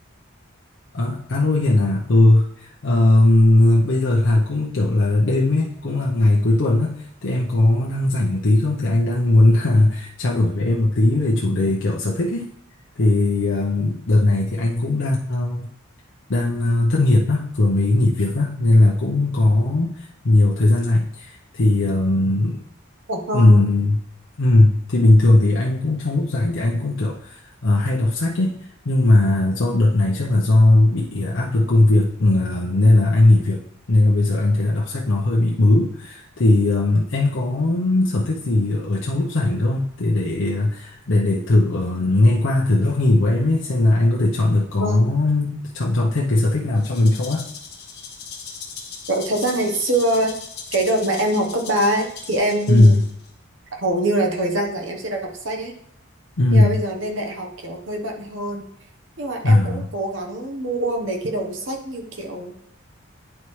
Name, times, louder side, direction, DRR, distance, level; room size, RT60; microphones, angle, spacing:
voice 1, 0.9-12.5 13.0-15.7 16.3-22.6 23.3-24.0 24.4-28.6 28.8-33.6 33.9-47.5 52.7-53.0 56.4-56.8 59.4-59.9, left 2 dB, 65° left, -3 dB, 0.7 m, -18 dB
voice 2, 23.1-23.7 44.8-45.1 49.1-50.4 50.7-52.9 53.8-55.7 56.5-58.7 59.2-62.5, right 1 dB, 65° right, 2 dB, 1.0 m, -24 dB
Rattle (instrument), 46.8-53.3, left 5 dB, 50° left, 1.1 m, -38 dB
9.5 x 4.4 x 3.1 m, 0.70 s
head